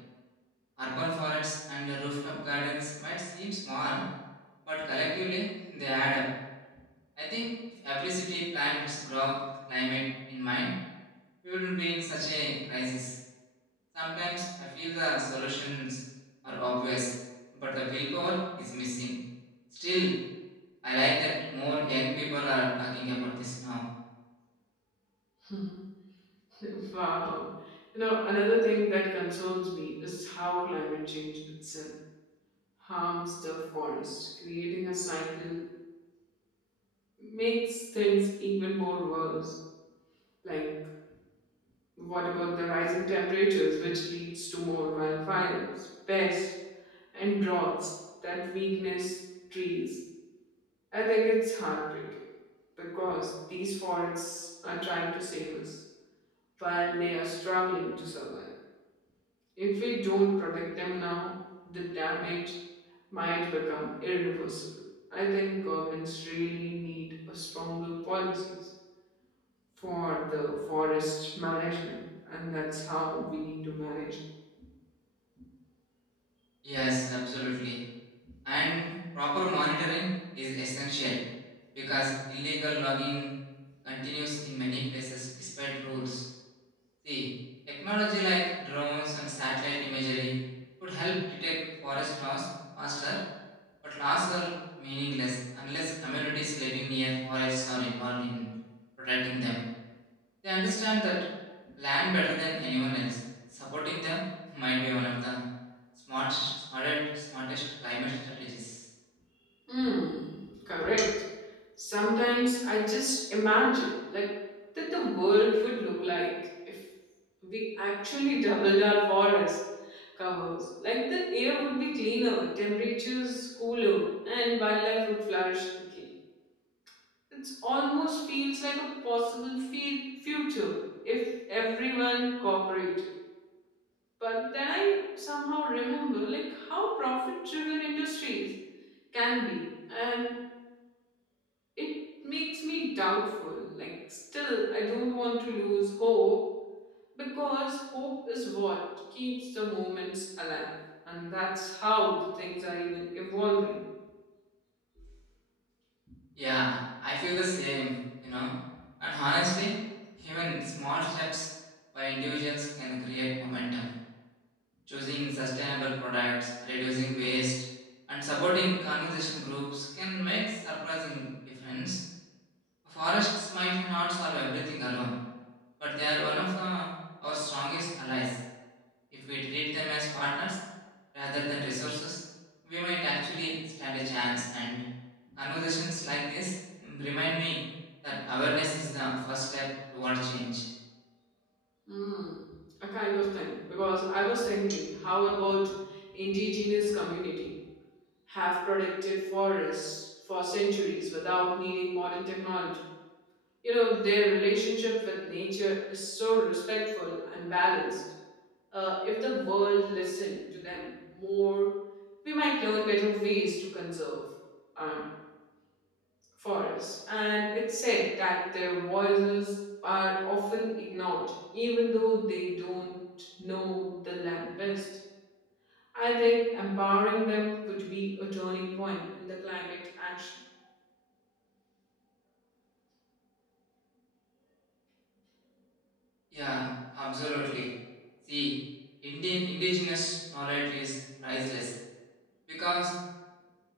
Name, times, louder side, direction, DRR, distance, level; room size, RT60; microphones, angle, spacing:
voice 1, 0.8-4.0 4.7-6.3 7.2-7.5 7.8-9.4 9.7-10.7 11.4-13.1 13.9-16.0 16.4-17.1 17.6-19.1 19.7-20.2 20.8-23.9 76.6-77.8 78.4-81.2 81.7-83.3 83.8-86.2 87.0-87.3 87.7-90.4 90.8-92.5 92.8-93.2 93.8-98.5 99.0-99.6 100.4-101.2 101.8-103.2 103.5-104.2 104.5-105.4 106.1-108.8 110.5-110.9 156.4-157.9 158.2-158.5 159.0-159.8 160.2-161.5 161.9-163.9 164.9-167.6 168.1-172.0 172.8-175.2 175.8-176.9 177.2-178.4 179.1-180.6 181.1-182.2 182.6-184.8 185.4-187.6 188.0-190.7 194.7-194.8 236.3-237.7 238.3-238.5 239.0-241.7 242.5-242.9, equal, 30° right, -11 dB, 1.4 m, -32 dB
voice 2, 25.4-25.8 26.5-31.9 32.8-35.6 37.2-39.5 40.4-40.8 42.0-46.5 47.1-47.9 48.2-49.2 49.5-50.0 50.9-52.2 52.8-55.8 56.6-58.5 59.6-61.3 61.6-62.5 63.1-64.8 65.1-68.7 69.8-74.2 109.7-110.3 110.7-111.0 111.8-114.4 114.7-116.4 116.6-116.8 117.4-126.1 127.3-130.8 131.0-133.1 134.2-138.5 139.1-140.4 141.8-141.9 142.2-146.5 147.1-148.8 149.1-150.7 151.0-153.8 191.9-192.4 192.8-197.5 198.3-202.8 203.6-208.0 208.7-211.8 212.2-214.2 214.7-215.0 216.4-224.9 225.9-230.6, right 1 dB, ahead, -11 dB, 1.3 m, -31 dB
3.6 x 2.3 x 2.3 m, 1.2 s
head